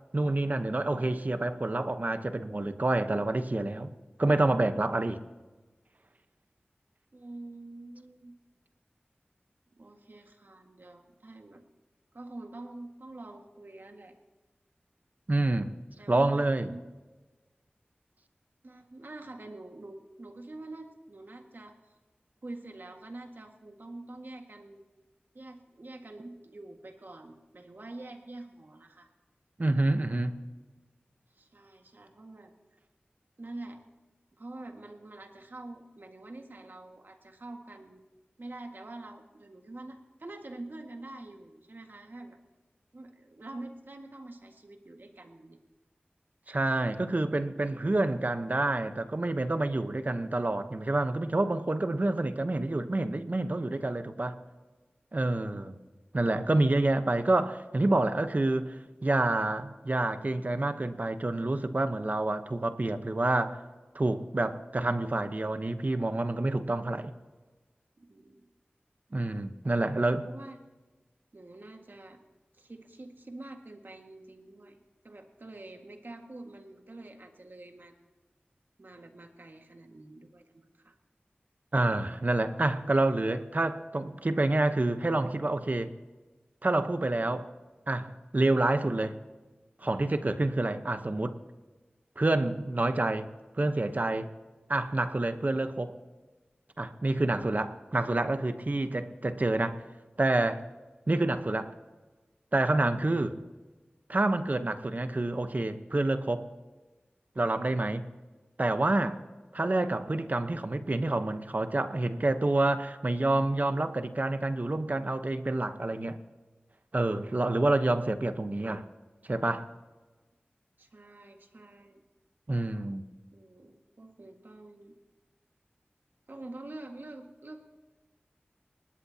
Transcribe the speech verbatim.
นู่นนี่นั่นเดี๋ยวน้อยโอเคเคลียร์ไปผลลัพธ์ออกมาจะเป็นหัวหรือก้อยแต่เราก็ได้เคลียร์แล้วก็ไม่ต้องมาแบกรับอะไรอีกอืมโอเคค่ะเดี๋ยวถ้าแบบก็คงต้องต้องลองคุยกันแหละอืมแต่ว่าลองเลยน่าน่าค่ะแต่หนูหนูหนูก็คิดว่าน่าหนูน่าจะคุยเสร็จแล้วก็น่าจะคงต้องต้องแยกกันแยกแยกกันอยู่ไปก่อนหมายถึงว่าแยกแยกหอนะคะอือฮึอือฮึใช่ใช่เพราะแบบนั่นแหละเพราะว่าแบบมันมันอาจจะเข้าหมายถึงว่านิสัยเราอาจจะเข้ากันไม่ได้แต่ว่าเราเดี๋ยวหนูคิดว่าน่าก็น่าจะเป็นเพื่อนกันได้อยู่ใช่ไหมคะถ้าแบบเราไม่ได้ไม่ต้องมาใช้ชีวิตอยู่ด้วยกันแบบนี้ใช่ก็คือเป็นเป็นเพื่อนกันได้แต่ก็ไม่จำเป็นต้องมาอยู่ด้วยกันตลอดอย่างไม่ใช่ว่ามันก็มีแค่ว่าบางคนก็เป็นเพื่อนสนิทกันไม่เห็นได้อยู่ไม่เห็นได้ไม่เห็นต้องอยู่ด้วยกันเลยถูกปะ เออนั่นแหละก็มีเยอะแยะไปก็อย่างที่บอกแหละก็คืออย่าอย่าเกรงใจมากเกินไปจนรู้สึกว่าเหมือนเราอะถูกเอาเปรียบหรือว่าถูกแบบกระทำอยู่ฝ่ายเดียวอันนี้พี่มองว่ามันก็ไม่ถูกต้องเท่าไหร่อืมอืมนั่นแหละแล้วเพราะว่าหนูน่าจะคิดคิดคิดมากเกินไปจริงๆด้วยก็แบบก็เลยไม่กล้าพูดมันก็เลยอาจจะเลยมันมาแบบมาไกลขนาดนี้ด้วยทั้งมั้งค่ะอ่านั่นแหละอ่ะก็เราเหลือถ้าต้องคิดไปง่ายๆคือให้ลองคิดว่าโอเคถ้าเราพูดไปแล้วอ่ะเลวร้ายสุดเลยของที่จะเกิดขึ้นคืออะไรอ่ะสมมุติเพื่อนน้อยใจเพื่อนเสียใจอ่ะหนักสุดเลยเพื่อนเลิกคบ อ่ะนี่คือหนักสุดละหนักสุดละก็คือที่จะจะเจอนะแต่นี่คือหนักสุดละแต่คำถามคือถ้ามันเกิดหนักสุดงั้นคือโอเคเพื่อนเลิกคบเรารับได้ไหมแต่ว่าถ้าแลกกับพฤติกรรมที่เขาไม่เปลี่ยนที่เขาเหมือนเขาจะเห็นแก่ตัวไม่ยอมยอมรับกติกาในการอยู่ร่วมกันเอาตัวเองเป็นหลักอะไรเงี้ยเออเราหรือว่าเรายอมเสียเปรียบตรงนี้อ่ะใช่ปะใช่ใช่อืมอืมก็คงต้องก็คงต้องเลือกเลือกเลือก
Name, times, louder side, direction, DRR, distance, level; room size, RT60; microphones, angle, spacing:
voice 1, 0.1-3.9 4.2-5.2 15.3-15.7 16.1-16.7 29.6-30.4 46.5-54.4 55.1-55.8 56.1-63.6 63.9-67.1 69.1-70.2 81.7-85.9 86.6-87.5 87.9-89.2 89.8-91.4 92.2-93.3 93.6-94.3 94.7-96.0 96.8-99.8 100.2-100.6 101.1-101.7 102.5-103.4 104.1-106.5 107.4-108.1 108.6-109.2 109.5-116.2 116.9-118.8 119.3-119.7 122.5-123.1, right 2 dB, 45° right, 10 dB, 0.9 m, -28 dB
voice 2, 7.1-8.4 9.8-11.6 12.1-14.2 16.0-16.9 18.6-21.8 22.4-24.8 25.3-29.1 31.3-32.5 33.4-33.8 34.3-38.0 38.4-42.4 42.9-45.6 68.0-68.4 69.7-70.6 71.3-72.2 72.5-74.8 75.0-78.0 78.8-81.0 97.1-97.6 120.8-122.0 123.3-125.0 126.3-127.6, right 2 dB, 65° right, 4 dB, 1.8 m, -46 dB
19.0 x 18.5 x 2.9 m, 1.2 s
wide cardioid pair, 60°, 4 cm